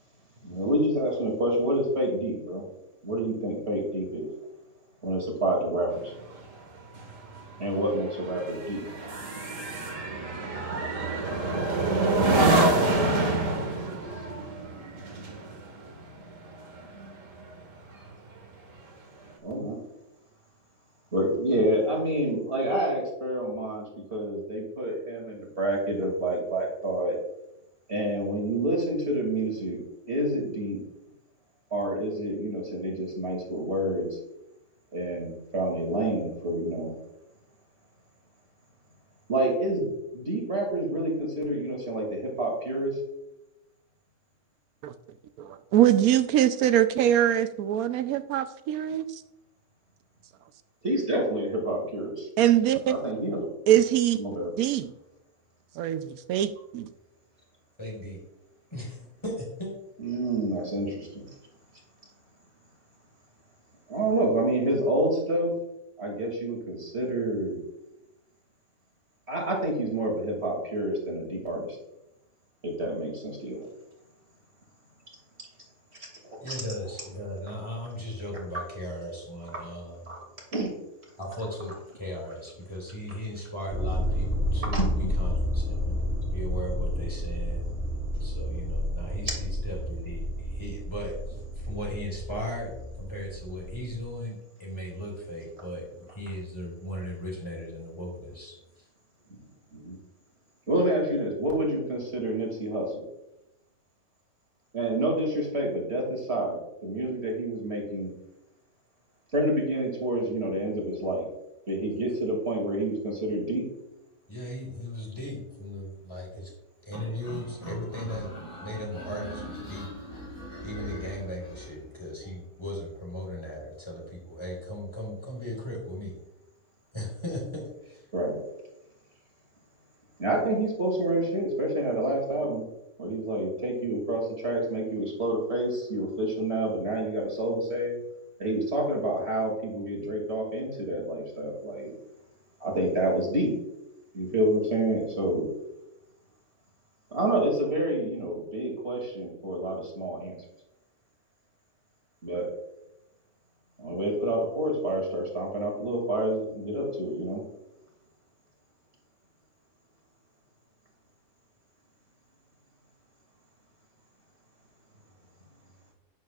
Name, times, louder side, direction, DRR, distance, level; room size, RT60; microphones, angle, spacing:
voice 1, 0.4-2.6 3.0-4.3 5.0-6.1 7.6-8.8 19.4-19.8 21.1-23.8 24.1-27.2 27.9-29.8 30.1-30.8 31.7-34.2 34.9-36.9 39.3-42.9 50.8-52.3 52.9-53.5 54.2-54.5 60.0-61.2 63.9-65.5 66.0-67.6 69.3-71.7 72.6-73.7 76.5-76.6 78.5-78.6 80.1-80.2 80.5-80.7 84.7-85.1 99.7-100.0 100.7-103.0 104.7-108.1 109.3-111.3 111.7-113.6 128.1-128.4 130.2-132.6 133.0-138.0 138.4-141.9 142.6-143.5 144.1-145.5 147.1-150.4 152.2-152.5 153.8-157.4, right 1 dB, 50° right, 0 dB, 2.7 m, -28 dB
sound 1, 5.9-17.6 18.0-18.3, right 2 dB, 65° right, 1.9 m, -27 dB
voice 2, 45.4-49.2 52.4-53.0 53.7-54.2 54.6-54.9 55.8-56.9, right 11 dB, 85° right, 11 dB, 1.0 m, -23 dB
voice 3, 57.8-58.2 58.7-59.7 76.4-80.0 81.2-81.7 82.0-87.7 88.2-91.4 91.6-98.6 114.3-116.5 116.8-118.3 118.6-119.9 120.6-126.2 126.9-128.0, left 1 dB, 20° left, -3 dB, 3.9 m, -37 dB
sound 2, 83.7-94.0, equal, ahead, 2.4 m, -30 dB
sound 3, 116.9-121.7, equal, 40° left, 3.9 m, -40 dB
10.5 x 9.5 x 2.4 m, 0.89 s
omnidirectional pair, 1.5 m